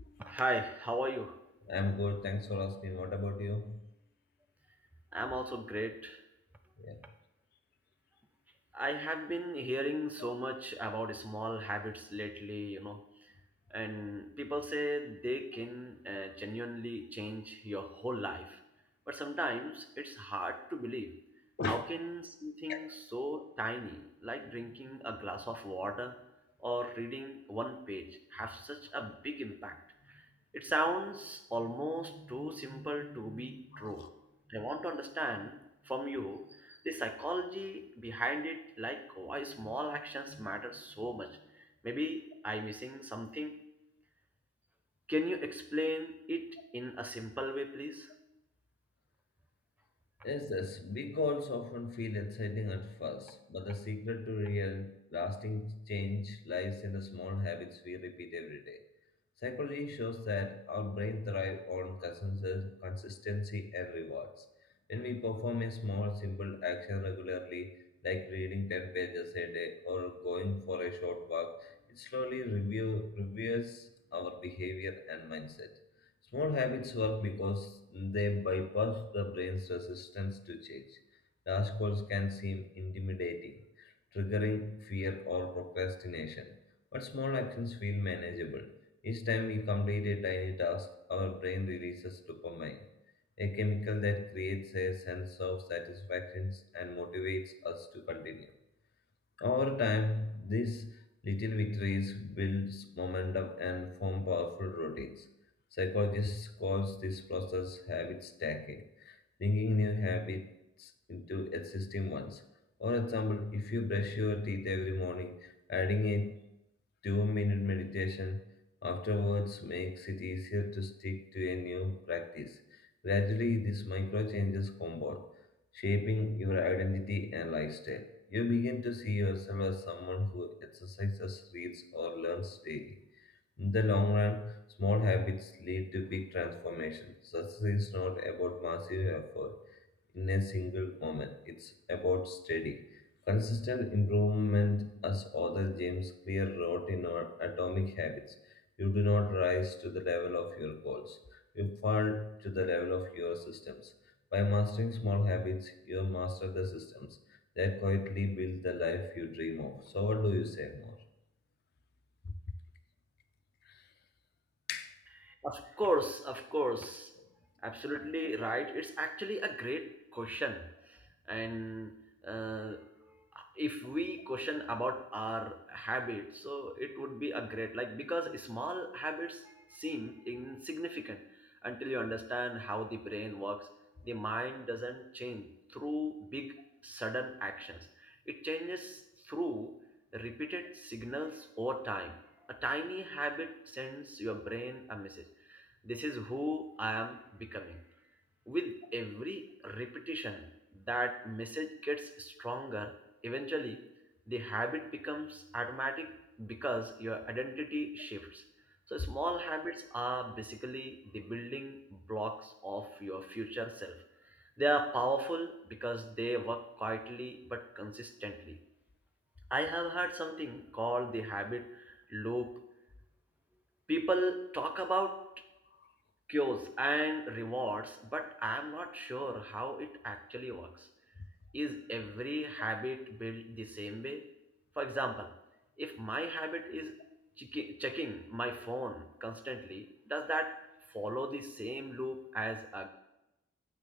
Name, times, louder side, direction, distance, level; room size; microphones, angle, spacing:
voice 1, 0.2-1.4 5.1-6.2 8.7-13.0 13.7-18.6 19.1-21.1 21.6-26.1 26.6-28.1 28.3-29.8 30.1-30.3 30.5-34.0 34.5-43.6 45.1-46.5 46.7-48.1 165.2-167.1 167.6-171.0 171.3-171.9 172.2-172.8 173.3-181.2 181.6-183.7 184.0-185.4 185.7-186.5 186.8-189.7 190.1-192.2 192.5-197.8 198.5-202.9 203.2-203.8 204.3-206.1 206.4-208.4 208.9-214.0 214.6-218.6 219.5-222.5 223.9-225.2 226.3-230.9 231.5-234.3 234.8-235.3 235.8-237.0 237.4-240.5 240.9-242.9, equal, 10° right, 0.4 m, -37 dB
voice 2, 1.7-3.8 6.8-7.0 10.2-10.3 21.6-21.8 22.7-22.8 33.7-34.1 50.2-58.8 59.4-64.3 64.9-67.7 68.0-71.5 71.9-73.9 74.1-75.7 76.3-81.0 81.5-83.6 84.1-86.6 86.9-88.7 89.0-92.9 93.4-98.5 99.4-100.9 101.2-105.2 105.8-110.5 110.8-112.4 112.8-116.4 117.0-118.5 118.8-122.6 123.0-125.3 125.7-133.0 133.6-139.6 140.1-142.9 143.3-148.3 148.8-151.2 151.5-153.9 154.3-157.2 157.6-160.9 162.2-162.3 164.7-164.9, left 3 dB, 55° left, 0.5 m, -34 dB
8.5 x 3.2 x 5.3 m
head